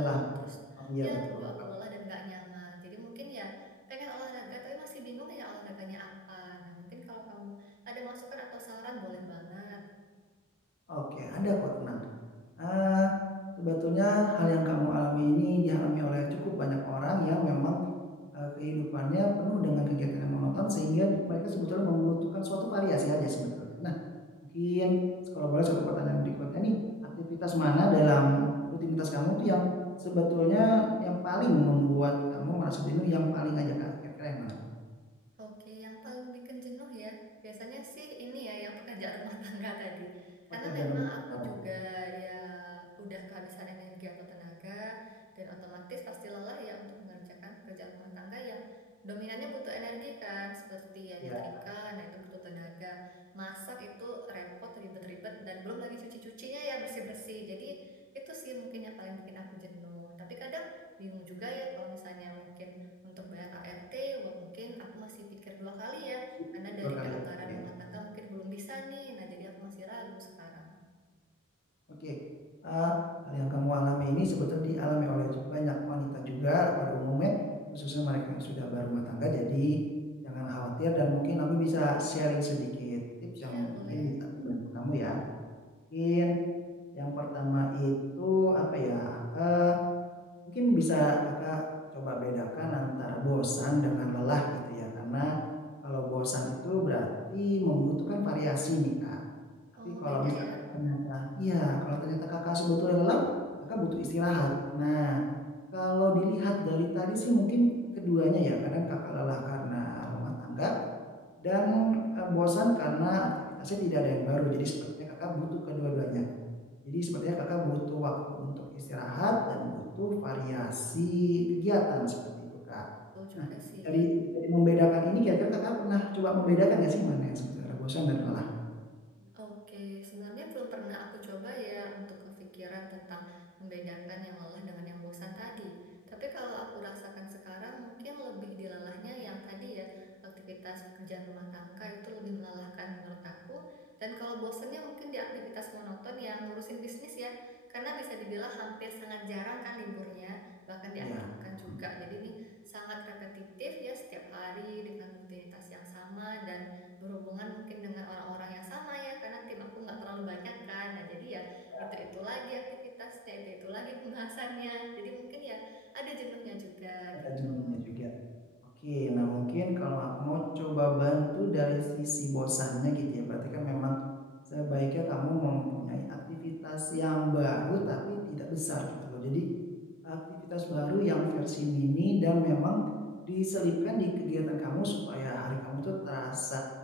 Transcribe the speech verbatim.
Terus iya Iya terbawa ke betul. lelah dan nggak nyaman. Jadi mungkin ya pengen olahraga tapi masih bingung ya olahraganya apa. Nah mungkin kalau kamu ada masukan atau saran boleh banget. Oke, ada kok, tenang. Eee, sebetulnya hal yang kamu alami ini dialami oleh cukup banyak orang yang memang, eee, kehidupannya penuh dengan kegiatan yang monoton sehingga mereka sebetulnya membutuhkan suatu variasi aja sebetulnya. Nah, mungkin kalau boleh satu pertanyaan berikutnya nih, aktivitas mana dalam rutinitas kamu tuh yang sebetulnya yang paling membuat kamu merasa jenuh yang paling aja, Kak? Kira-kira yang mana? Oke, yang paling bikin jenuh ya, biasanya sih ini ya, yang pekerjaan rumah tangga tadi. Karena Pekerjaan memang rumah aku oh, juga ya udah kehabisan energi atau tenaga, dan otomatis pasti lelah ya untuk mengerjakan pekerjaan rumah tangga yang dominannya butuh energi kan, seperti ya iya, nyetrika, nah itu butuh tenaga. Masak itu repot, ribet-ribet, dan belum lagi cuci-cucinya ya bersih-bersih. Jadi itu sih mungkin yang paling bikin aku jenuh. Tapi kadang bingung juga ya kalau misalnya mungkin untuk bayar A R T, wah mungkin aku masih pikir dua kali ya, karena dua dari kali, anggaran oke. rumah tangga mungkin belum bisa nih. Nah, jadi aku masih ragu sekarang. Oke, eee, hal yang kamu alami ini sebetulnya dialami oleh banyak wanita juga pada umumnya, khususnya mereka yang sudah berumah tangga. Jadi jangan khawatir dan mungkin aku bisa sharing sedikit tips yang Iya, mungkin boleh. bisa membantu kamu ya. Mungkin yang pertama itu apa ya, eee, mungkin bisa Kakak coba bedakan antara bosan dengan lelah gitu ya. Karena kalau bosan itu berarti membutuhkan variasi nih, Kak. Tapi Oh, kalau beda ya? misalkan ternyata iya, kalau ternyata Kakak sebetulnya lelah, Kakak butuh istirahat. Nah, kalau dilihat dari tadi sih mungkin keduanya ya, kadang Kakak lelah karena rumah tangga dan, eee, bosan karena aktivitasnya tidak ada yang baru. Jadi sepertinya Kakak butuh kedua-duanya. Jadi sepertinya Kakak butuh waktu untuk istirahat dan butuh variasi kegiatan seperti itu, Kak. Betul Nah, juga sih. dari dari membedakan ini kira-kira Kakak pernah coba membedakan nggak sih mana yang sebenarnya bosan dan lelah? Oke, sebenarnya belum pernah aku coba ya untuk kepikiran tentang membedakan yang lelah dengan yang bosan tadi. Tapi kalau aku rasakan sekarang mungkin lebih di lelahnya yang tadi ya, aktivitas pekerjaan rumah tangga itu lebih melelahkan menurut aku. Dan kalau bosannya mungkin di aktivitas monoton yang ngurusin bisnis ya, karena bisa dibilang hampir sangat jarang kan liburnya, bahkan di akhir Iya, pekan juga. Jadi ini sangat repetitif ya setiap hari dengan rutinitas yang sama dan berhubungan mungkin dengan orang-orang yang sama ya, karena tim aku nggak terlalu banyak kan. Nah, jadi ya itu-itu lagi aktivitasnya, itu-itu lagi pembahasannya. Jadi mungkin ya ada jenuhnya juga ada gitu. jenuhnya juga. Oke, nah mungkin kalau aku mau coba bantu dari sisi bosannya gitu ya, berarti kan memang sebaiknya kamu mempunyai aktivitas yang baru tapi tidak besar gitu loh. Jadi aktivitas baru yang versi mini dan memang diselipkan di kegiatan kamu supaya hari kamu tuh terasa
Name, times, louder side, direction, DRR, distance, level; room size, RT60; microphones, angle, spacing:
voice 1, 0.0-9.8 35.4-37.2 37.4-60.6 61.0-62.8 63.0-70.8 83.4-84.2 99.8-100.6 123.1-124.1 129.2-162.6 163.0-167.8, equal, 40° right, 1 dB, 0.5 m, -43 dB
voice 2, 0.9-1.4 10.9-12.0 12.6-13.1 13.6-17.8 18.3-23.9 24.5-25.0 25.3-26.7 27.0-29.6 30.0-34.5 40.6-41.0 41.3-41.5 51.2-51.5 66.8-67.2 67.5-67.6 72.0-72.2 72.6-72.9 73.2-77.3 77.7-79.8 80.2-85.2 85.9-86.3 86.9-89.8 90.5-91.6 91.9-95.4 95.8-99.2 99.8-103.2 103.7-105.2 105.7-110.7 111.4-113.3 113.6-116.2 116.8-122.8 123.4-123.5 123.8-128.5 151.0-151.3 151.7-151.8 161.7-161.8 167.2-168.1 168.8-173.9 174.5-179.5 180.0-180.2 180.5-182.8 183.2-186.6, left 1 dB, 45° left, 0 dB, 0.7 m, -30 dB
4.9 x 2.6 x 3.7 m, 1.5 s
head